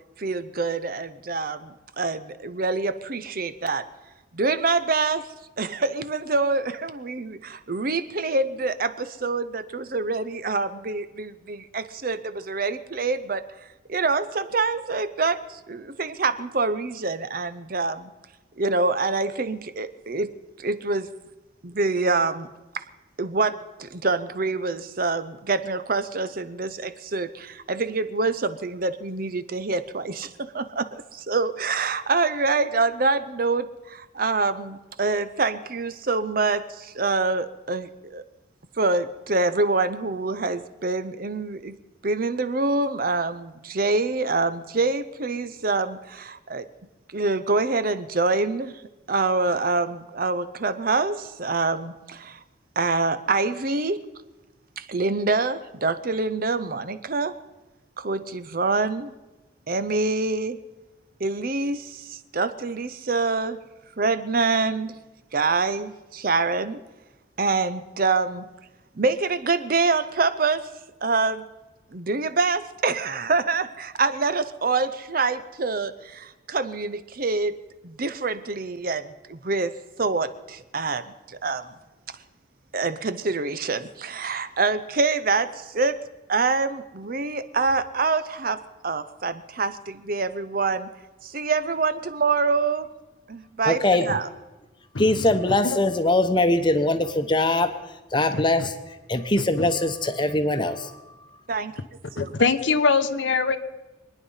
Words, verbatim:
feel good and um, and really appreciate that. Doing my best, even though we replayed the episode that was already um, the, the the excerpt that was already played, but you know sometimes like that things happen for a reason, and um, you know, and I think it it, it was the um, what John Gray was um, getting across to us in this excerpt. I think it was something that we needed to hear twice. So, all right, on that note, um, uh, thank you so much uh, uh, for to everyone who has been in been in the room. Um, Jay, um, Jay, please um, uh, go ahead and join our um, our clubhouse. Um, Uh, Ivy, Linda, Doctor Linda, Monica, Coach Yvonne, Emmy, Elise, Doctor Lisa, Ferdinand, Guy, Sharon, and um, make it a good day on purpose. Uh, do your best. And let us all try to communicate differently and with thought and um, and consideration. Okay, that's it. Um, we are out. Have a fantastic day, everyone. See everyone tomorrow. Bye okay. For now. Peace and blessings. Rosemary did a wonderful job. God bless. And peace and blessings to everyone else. Thank you. Thank you, Rosemary.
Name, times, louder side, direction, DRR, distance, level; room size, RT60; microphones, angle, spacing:
voice 1, 0.2-3.8 4.3-5.3 5.6-13.4 13.9-18.1 18.6-20.3 20.6-21.1 21.6-22.5 22.7-22.8 23.2-38.2 38.8-41.8 42.0-46.6 47.1-48.7 49.1-52.4 52.8-54.0 54.8-57.4 58.0-59.1 59.7-60.6 61.2-63.6 64.0-64.9 65.3-66.8 67.4-68.4 69.0-70.7 71.0-71.4 71.9-77.6 77.8-79.7 80.0-81.7 82.7-86.0 86.3-90.9 91.2-92.9 93.3-94.3 101.5-101.7 102.1-102.3, right 3 dB, 50° right, 12 dB, 0.7 m, -26 dB
voice 2, 93.6-94.1 95.0-97.7 98.1-98.7 99.1-100.9, left 2 dB, 25° left, 9 dB, 1.0 m, -22 dB
voice 3, 98.3-98.7 99.6-99.7 102.2-103.6, left 4 dB, 75° left, 10 dB, 0.9 m, -23 dB
25.0 x 9.8 x 5.6 m, 1.1 s
head